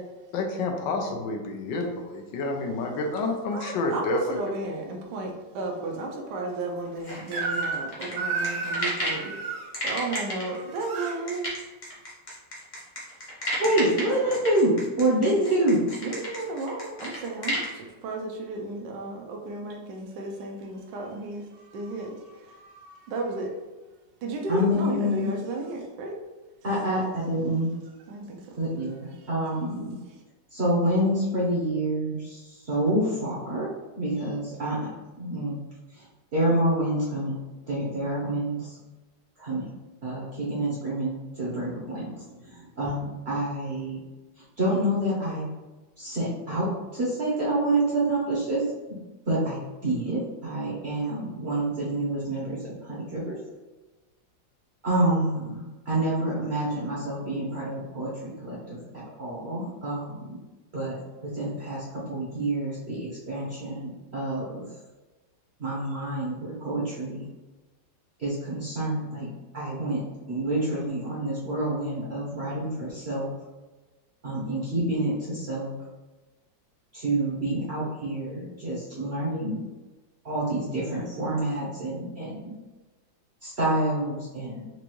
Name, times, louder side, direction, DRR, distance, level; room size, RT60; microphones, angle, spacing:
voice 1, 0.3-4.4, left 3 dB, 80° left, 3 dB, 1.3 m, -29 dB
voice 2, 3.5-11.5 16.0-23.6 24.2-26.1 28.1-28.6 29.1-29.3, right 2 dB, 75° right, 1 dB, 1.3 m, -34 dB
sound 1, 7.0-9.3 9.7-17.7, equal, 30° left, 0.6 m, -32 dB
Crying sobbing / Screech, 7.3-7.9 8.2-9.7 10.5-11.2, right 4 dB, 90° right, 1.4 m, -31 dB
voice 3, 13.6-15.9 24.5-25.3 26.6-27.7 28.6-30.0 30.5-33.7 34.0-34.9 35.2-35.6 35.9-36.1 36.3-37.4 37.7-38.8 39.4-39.7 40.0-44.0 44.6-45.5 46.0-48.6 48.9-49.0 49.3-53.4 54.8-60.4 60.7-64.7 65.6-67.3 68.2-70.0 70.3-73.3 74.2-75.8 76.9-79.7 80.2-82.6 83.4-84.6, right 1 dB, 45° right, -6 dB, 0.9 m, -28 dB
4.6 x 2.5 x 3.0 m, 1.2 s
omnidirectional pair, 2.0 m